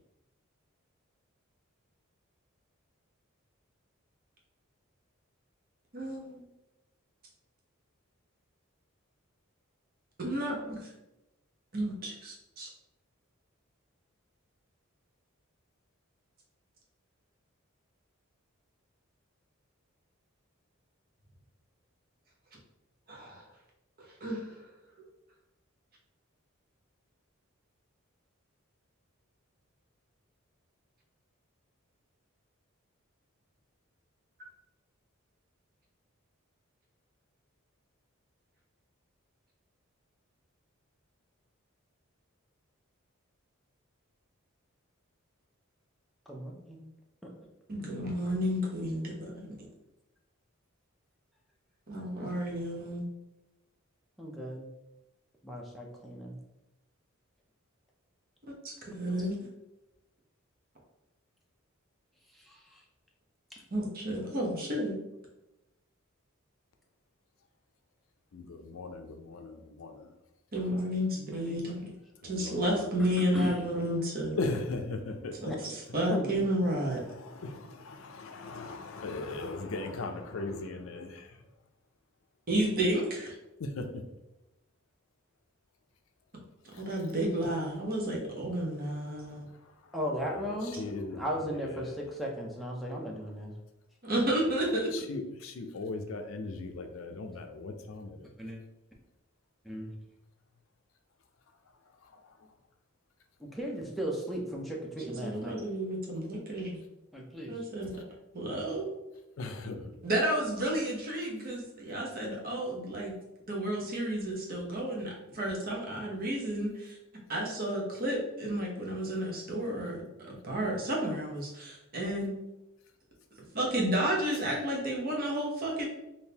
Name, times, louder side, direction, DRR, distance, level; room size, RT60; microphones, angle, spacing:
voice 1, 5.9-6.4 10.2-10.6 11.7-12.7 23.1-23.4 24.2-24.6 25.0-25.1 47.7-49.6 51.9-53.0 58.9-59.4 63.7-65.0 70.5-71.8 72.2-74.4 75.4-77.0 82.5-83.3 86.8-89.5 94.0-94.9 105.2-106.8 107.5-107.9 108.3-108.9 110.0-113.1 113.5-117.0 117.3-122.3 123.5-125.8, right 1 dB, 45° right, -2 dB, 0.9 m, -31 dB
voice 2, 46.3-46.8 47.2-47.3 47.8-47.9 54.2-54.7 55.4-56.4 62.3-62.8 63.5-63.6 71.1-71.7 72.7-73.7 76.1-76.4 89.9-90.8 91.1-93.5 98.4-98.6 99.6-99.9 103.4-105.6 107.1-107.6, equal, ahead, -2 dB, 0.5 m, -37 dB
voice 3, 68.3-70.1 72.2-72.9 74.3-75.5 77.0-81.4 83.6-84.0 86.7-86.8 89.5-89.9 90.3-91.2 91.5-92.0 94.9-98.3 102.0-102.5 107.9-108.0 109.4-109.9, left 3 dB, 70° left, 6 dB, 0.4 m, -39 dB
3.6 x 2.7 x 2.8 m, 0.95 s
head